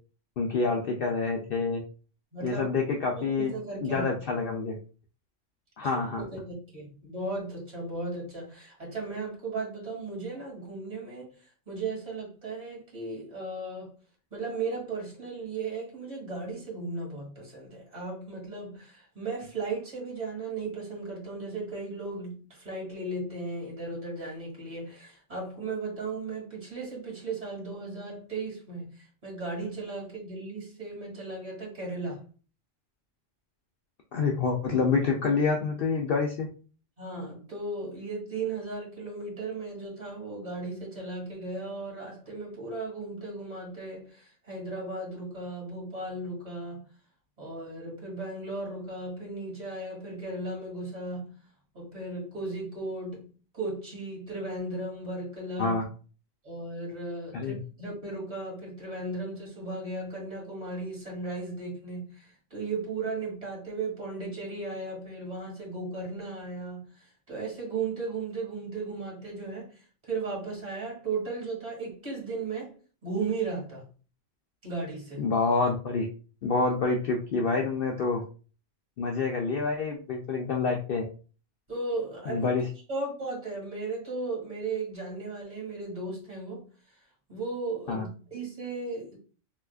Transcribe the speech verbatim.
उनकी आरती कर रहे थे। ये सब मतलब देख के काफ़ी भक्ति तो करके ज़्यादा अच्छा लगा मुझे। हाँ, हाँ, भक्ति तो हाँ। करके बहुत अच्छा, बहुत अच्छा। अच्छा मैं आपको बात बताऊँ मुझे ना घूमने में मुझे ऐसा लगता है कि अ, मतलब मेरा पर्सनल ये है कि मुझे गाड़ी से घूमना बहुत पसंद है। आप मतलब मैं फ्लाइट से भी जाना नहीं पसंद करता हूँ, जैसे कई लोग फ्लाइट ले लेते हैं इधर-उधर जाने के लिए। आपको मैं बताऊँ मैं पिछले से पिछले साल दो हज़ार तेईस में मैं गाड़ी चला के दिल्ली से मैं चला गया था केरला। अरे बहुत लंबी ट्रिप कर लिया आपने तो ये गाड़ी से। हाँ, तो ये तीन हज़ार किलोमीटर मैं जो था वो गाड़ी से चला के गया और रास्ते में पूरा घूमते घुमाते हैदराबाद रुका, भोपाल रुका और फिर बैंगलोर रुका, फिर नीचे आया, फिर केरला में घुसा और फिर कोझिकोड, कोच्चि, त्रिवेंद्रम, वर्कला हाँ। और अ, अरे त्रिवेंद्रम में रुका, फिर त्रिवेंद्रम से सुबह गया कन्याकुमारी सनराइज देखने। तो ये पूरा निपटाते हुए पौंडीचेरी आया, फिर वहां से गोकर्णा आया। तो ऐसे घूमते घूमते घूमते घुमाते जो है फिर वापस आया। टोटल जो था इक्कीस दिन में घूम ही रहा था गाड़ी से। बहुत बड़ी बहुत बड़ी ट्रिप की भाई तुमने तो। मजे कर लिए भाई बिल्कुल एकदम लाइफ के। तो अरे बड़ी। मुझे शौक बहुत है। मेरे तो मेरे एक जानने वाले हैं, मेरे दोस्त हैं वो वो हाँ। गाड़ी से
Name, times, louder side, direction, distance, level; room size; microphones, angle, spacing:
voice 1, 0.4-1.8 2.4-3.5 3.8-4.8 5.8-6.3 34.1-36.5 55.6-55.8 57.3-57.6 75.2-76.1 76.4-78.2 79.0-81.0 82.3-82.7 87.9-88.0, left 4 dB, 60° left, 0.6 m, -27 dB
voice 2, 2.3-2.7 3.2-4.1 5.9-13.9 14.3-32.2 37.0-46.9 47.4-51.4 51.7-53.3 53.5-55.8 56.4-72.7 73.0-73.9 74.6-75.3 81.7-82.5 82.9-86.7 87.3-89.2, right 3 dB, 35° right, 1.8 m, -36 dB
3.5 x 3.0 x 2.3 m
omnidirectional pair, 1.3 m